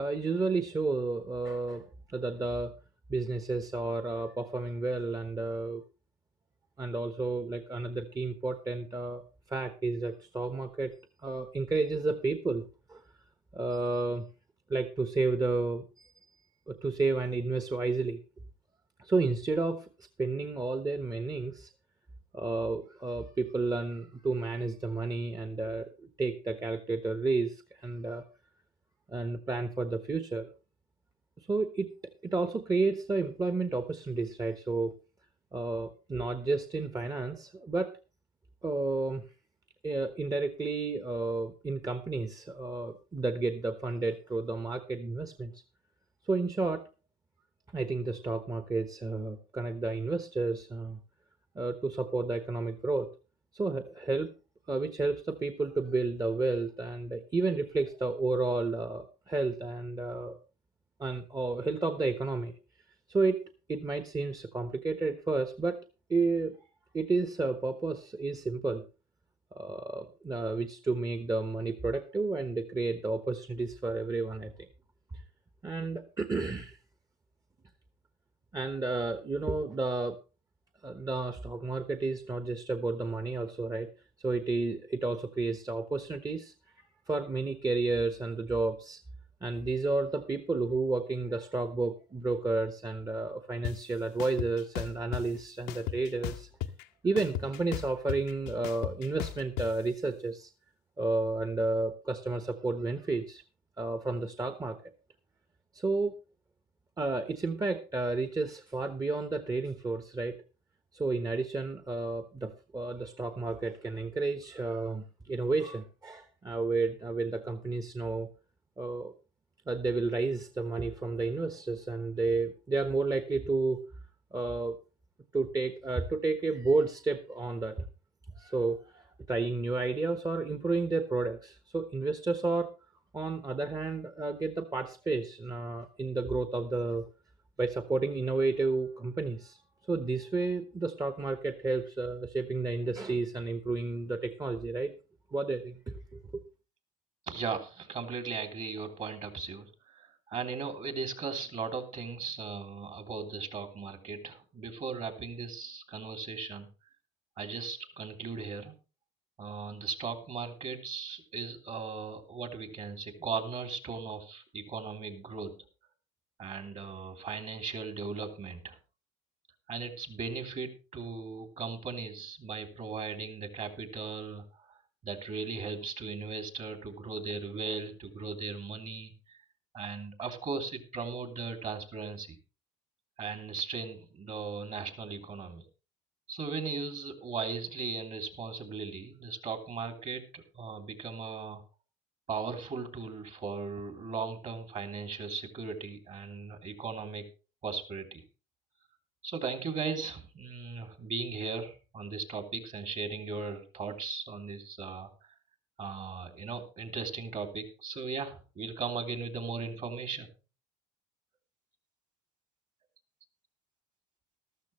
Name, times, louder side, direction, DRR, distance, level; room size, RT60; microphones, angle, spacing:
voice 1, 0.0-2.7 3.1-5.8 6.8-9.2 9.5-10.9 11.2-13.0 13.5-14.2 14.7-16.1 16.7-18.2 19.0-19.9 20.2-21.7 22.3-28.2 29.1-30.5 31.5-31.9 32.2-34.9 35.5-37.9 38.6-39.2 39.8-45.6 46.3-46.9 47.7-51.0 51.5-53.1 53.5-54.3 54.7-60.4 61.0-62.5 63.1-63.4 63.7-65.8 66.1-66.5 66.9-68.8 69.5-74.7 75.1-75.2 75.6-76.8 78.5-80.2 80.8-83.9 84.2-89.0 89.4-96.5 97.0-100.5 101.0-103.4 103.8-104.8 105.7-106.1 107.0-110.4 110.9-118.3 118.8-119.1 119.7-123.8 124.3-124.8 125.3-127.9 128.4-132.7 133.1-137.0 137.6-139.6 139.9-144.9 145.3-146.2, right 3 dB, 20° right, 8 dB, 1.1 m, -31 dB
sound 1, 93.6-93.7 94.2-95.2 95.7-96.8 97.2-99.7, left 11 dB, 80° left, 0.8 m, -35 dB
voice 2, 147.3-156.7 157.4-158.7 159.4-165.6 166.4-168.8 169.7-174.8 175.0-179.4 179.7-182.4 183.2-185.6 186.3-191.6 192.3-197.3 197.6-198.2 199.2-205.1 205.8-210.3, right 5 dB, 50° right, 6 dB, 3.1 m, -38 dB
13.5 x 13.0 x 3.2 m, 0.32 s
supercardioid pair, 85°, 16 cm